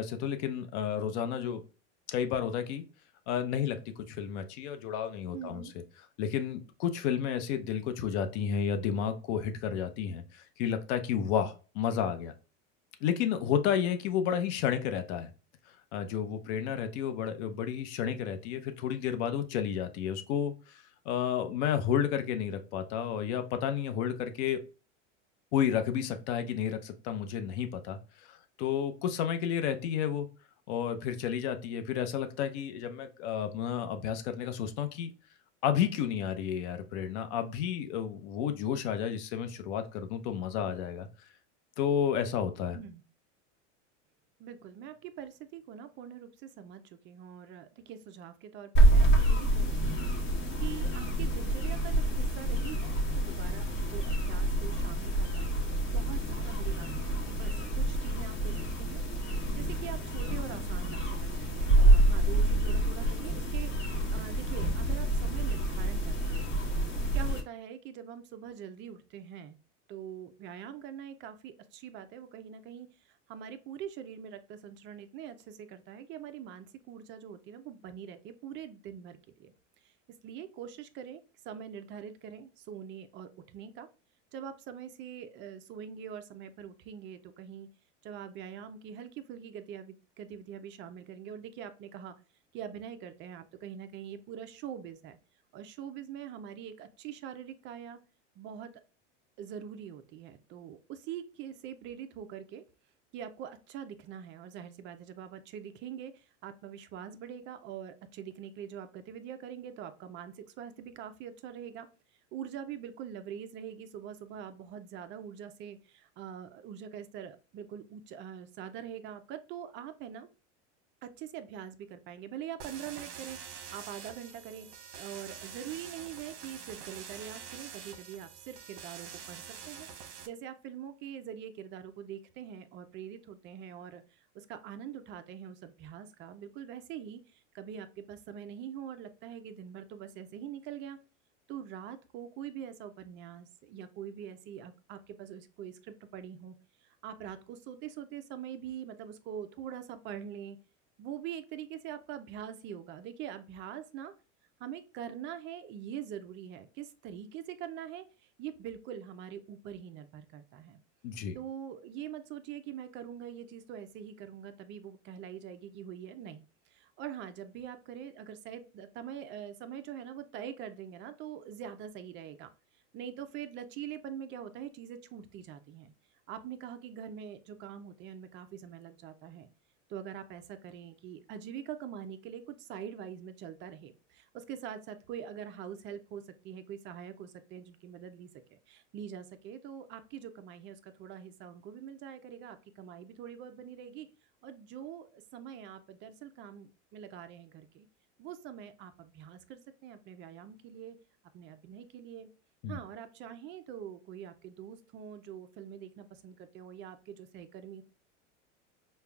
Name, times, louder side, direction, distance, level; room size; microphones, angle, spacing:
voice 1, 0.0-1.6 2.1-2.8 3.3-5.6 6.2-12.3 13.0-15.3 15.9-24.6 25.5-30.3 30.7-35.1 35.6-41.1 41.8-42.8 161.0-161.3 202.6-202.8, left 8 dB, 65° left, 0.7 m, -31 dB
voice 2, 5.3-5.7 42.7-43.0 44.4-50.0 50.6-55.5 55.9-63.7 64.1-66.5 67.1-69.6 69.9-79.9 80.2-83.9 84.3-87.7 88.0-92.2 92.5-95.2 95.5-98.0 98.4-98.7 99.4-102.6 103.1-111.9 112.3-120.3 121.0-124.7 124.9-141.0 141.5-150.6 151.0-154.1 154.6-160.8 161.3-172.5 172.9-175.9 176.3-179.5 179.9-194.1 194.4-197.9 198.2-201.0 201.3-202.3 202.7-207.8, right 9 dB, 35° right, 0.4 m, -44 dB
sound 1, 48.8-67.4, right 1 dB, 30° left, 1.0 m, -27 dB
sound 2, 122.6-130.3, right 7 dB, 65° right, 0.8 m, -46 dB
5.2 x 2.2 x 2.3 m
supercardioid pair, 125°, 37 cm